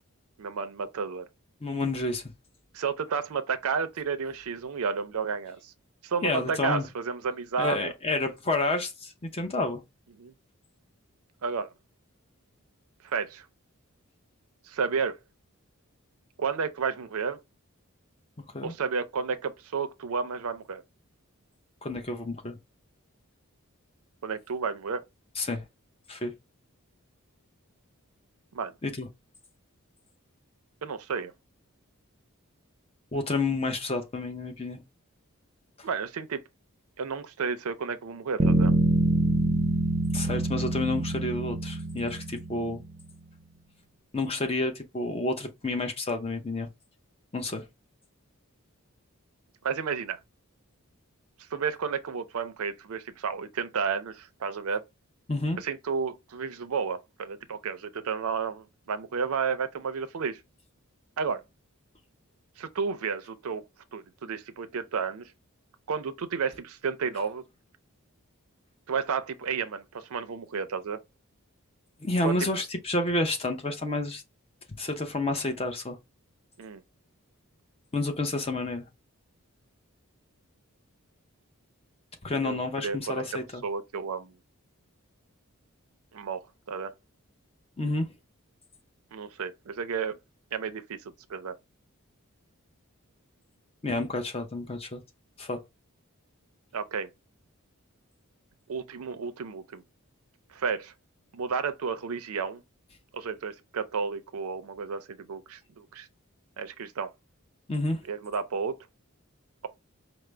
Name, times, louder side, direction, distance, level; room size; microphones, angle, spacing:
voice 1, 0.4-1.2 2.7-5.7 6.0-7.9 10.2-10.3 11.4-11.7 13.0-13.5 14.7-15.2 16.4-17.4 18.6-20.8 24.2-25.0 28.5-28.7 30.8-31.3 35.8-36.4 37.0-38.7 49.6-50.2 51.5-54.8 55.6-60.4 61.2-61.4 62.6-63.6 63.9-65.3 65.9-67.4 68.9-71.0 72.2-72.3 76.6-76.8 82.4-82.6 82.8-83.2 83.6-84.3 86.1-86.9 89.1-90.2 90.5-91.5 96.7-97.1 98.7-99.8 100.5-100.9 101.3-102.6 103.1-106.1 106.6-107.1 108.1-108.8, right 5 dB, 80° right, 0.5 m, -32 dB
voice 2, 1.6-2.3 6.2-6.9 7.6-9.8 18.5-18.7 21.8-22.6 25.4-25.6 26.1-26.3 28.8-29.1 33.1-34.8 35.8-35.9 40.1-42.8 44.1-46.7 47.3-47.6 55.3-55.6 72.0-74.2 74.8-76.0 77.9-78.9 82.2-83.6 87.8-88.1 93.8-95.0 95.4-95.6 107.7-108.0, left 2 dB, 25° left, 0.6 m, -30 dB
Bass guitar, 38.4-42.8, right 2 dB, 25° right, 0.5 m, -25 dB
4.8 x 2.0 x 3.3 m
head